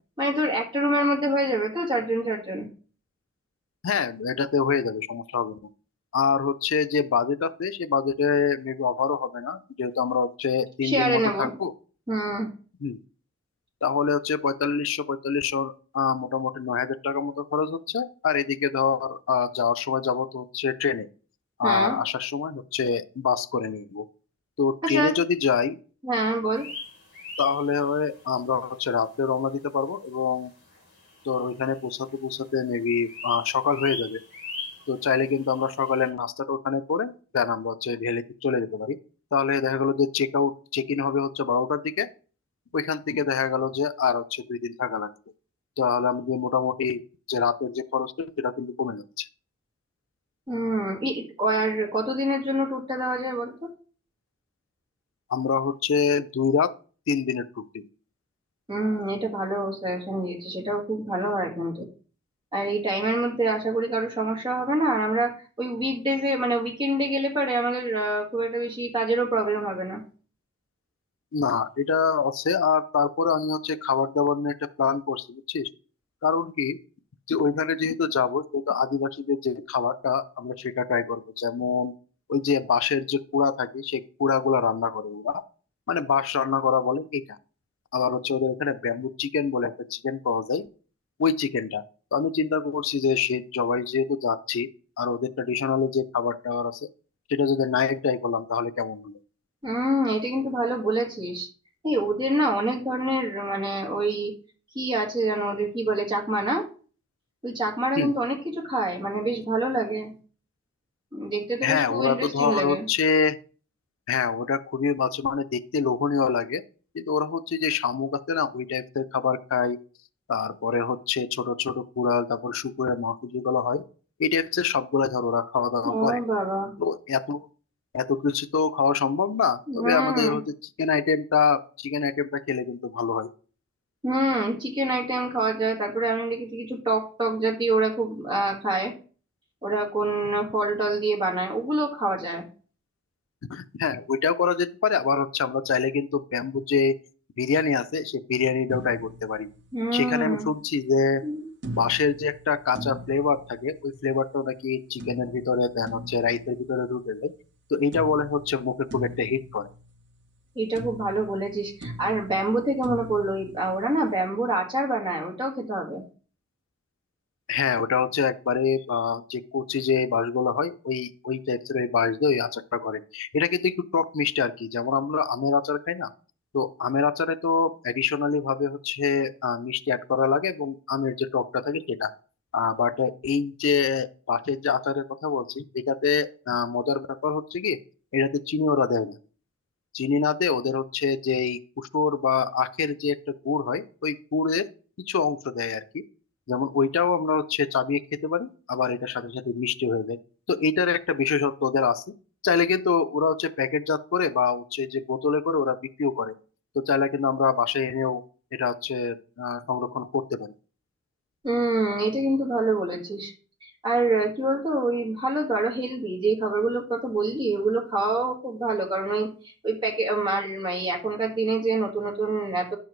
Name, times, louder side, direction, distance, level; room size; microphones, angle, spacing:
voice 1, 0.2-2.7 10.8-11.5 12.1-12.5 21.6-22.0 24.8-25.2 26.0-26.7 50.5-53.5 58.7-61.9 62.5-70.0 99.6-101.5 101.8-104.3 104.8-106.6 107.4-110.1 111.1-112.9 125.8-126.7 129.7-130.4 134.0-138.9 139.6-142.5 149.7-150.5 151.2-151.5 160.6-166.0 211.4-213.3 213.6-219.3 219.6-222.7, right 2 dB, 20° right, 1.8 m, -26 dB
voice 2, 3.8-5.6 6.1-11.7 12.8-13.0 13.8-21.1 21.6-24.0 24.6-25.8 27.4-30.5 31.2-34.2 34.9-39.0 39.3-42.1 42.7-45.1 45.8-47.0 47.3-49.3 55.3-56.7 57.1-57.9 71.3-75.7 76.2-76.8 77.3-81.9 82.3-85.4 85.9-87.4 87.9-90.7 91.2-91.8 92.1-94.7 95.0-96.8 97.3-99.2 108.0-108.1 111.6-113.4 114.1-116.6 116.9-119.8 120.3-123.8 124.2-126.2 126.8-127.5 127.9-130.4 130.8-133.3 143.5-147.0 147.4-149.5 149.9-151.2 151.8-157.3 157.7-159.7 167.5-176.1 176.5-182.1 182.5-187.8 188.1-189.2 189.9-194.7 195.1-196.0 196.5-200.2 200.5-202.0 202.4-206.4 206.8-208.2 208.5-210.5, left 6 dB, 80° left, 0.4 m, -25 dB
sound 1, 26.5-28.3 28.6-28.7 29.2-29.3 30.1-30.2 30.4-30.5 30.7-31.8 32.1-32.4 32.7-36.1, left 4 dB, 50° left, 3.2 m, -39 dB
sound 2, 148.7-150.2 151.6-154.2 155.0-157.6 157.9-160.5 160.8-164.2, equal, 55° right, 0.8 m, -41 dB
10.5 x 7.0 x 3.1 m
head